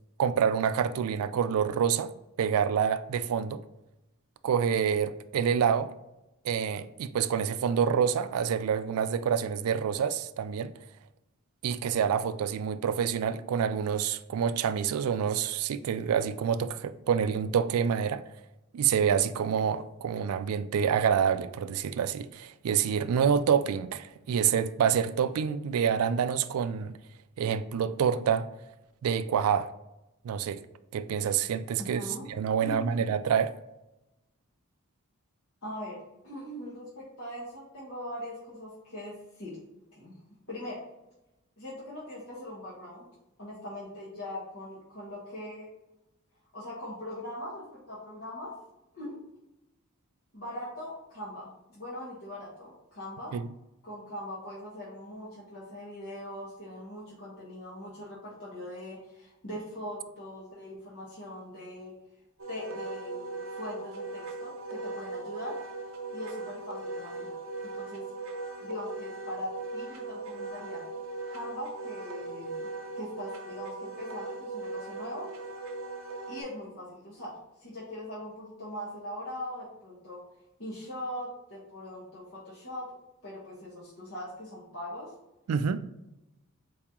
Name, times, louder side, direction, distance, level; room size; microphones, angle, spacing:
voice 1, 0.2-2.1 2.4-3.6 4.4-5.9 6.4-10.7 11.6-18.2 18.7-27.0 27.4-28.5 29.0-29.7 30.2-30.6 30.9-32.0 32.3-33.5 53.3-53.4 85.5-85.9, right 7 dB, 85° right, 0.3 m, -27 dB
voice 2, 31.8-32.3 32.6-33.0 35.6-39.6 39.9-40.2 40.5-40.9 41.6-43.0 43.4-45.7 46.5-48.6 48.9-49.2 50.3-53.4 53.8-61.9 62.5-65.6 66.1-68.0 68.6-70.9 71.3-75.3 76.3-80.2 80.6-82.9 83.2-85.1, left 1 dB, 70° left, 1.3 m, -41 dB
Wind instrument woodwind instrument, 62.4-76.4, right 3 dB, 65° right, 0.8 m, -39 dB
4.6 x 2.9 x 3.6 m
head